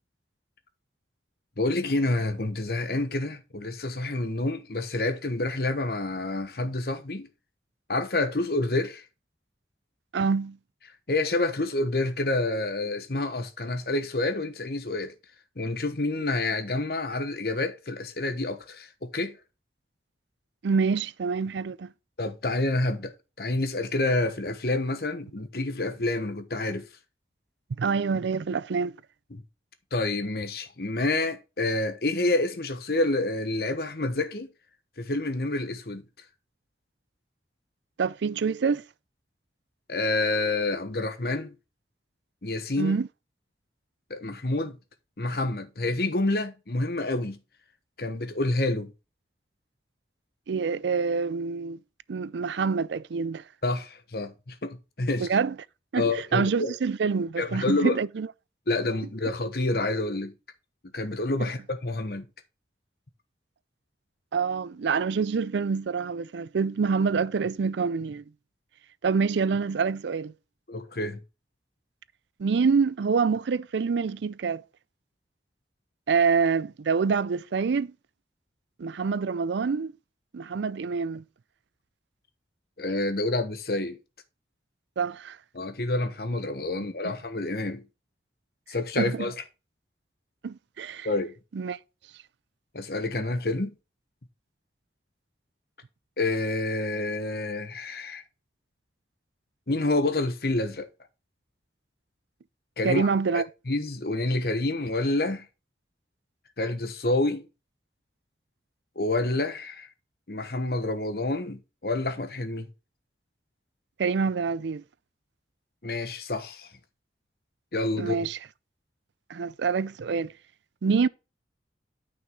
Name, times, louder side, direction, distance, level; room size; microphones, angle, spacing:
voice 1, 1.6-7.3 7.9-9.0 11.1-15.1 15.6-19.4 22.2-26.9 29.3-29.4 29.9-34.5 35.0-36.0 39.9-41.5 42.4-42.9 44.1-44.8 45.2-47.4 48.0-48.9 53.6-55.3 55.9-56.8 57.4-58.0 58.7-60.3 60.9-62.3 70.7-71.2 82.8-84.0 85.5-87.8 88.7-89.3 91.0-91.3 92.7-93.7 96.2-98.2 99.7-100.9 102.8-105.5 106.6-107.5 109.0-109.9 110.3-112.7 115.8-116.7 117.7-118.3, left 2 dB, 55° left, 1.1 m, -28 dB
voice 2, 10.1-10.6 20.6-21.9 27.8-29.0 38.0-38.8 42.8-43.1 50.5-51.8 52.1-53.4 55.2-55.5 55.9-58.3 64.3-68.2 69.0-70.3 72.4-74.6 76.1-77.9 78.8-79.9 80.3-81.2 85.0-85.4 89.0-89.1 90.4-91.1 91.5-91.8 102.8-103.4 114.0-114.8 118.0-118.4 119.3-120.3 120.8-121.1, right 5 dB, 80° right, 0.4 m, -26 dB
9.5 x 5.7 x 3.6 m
head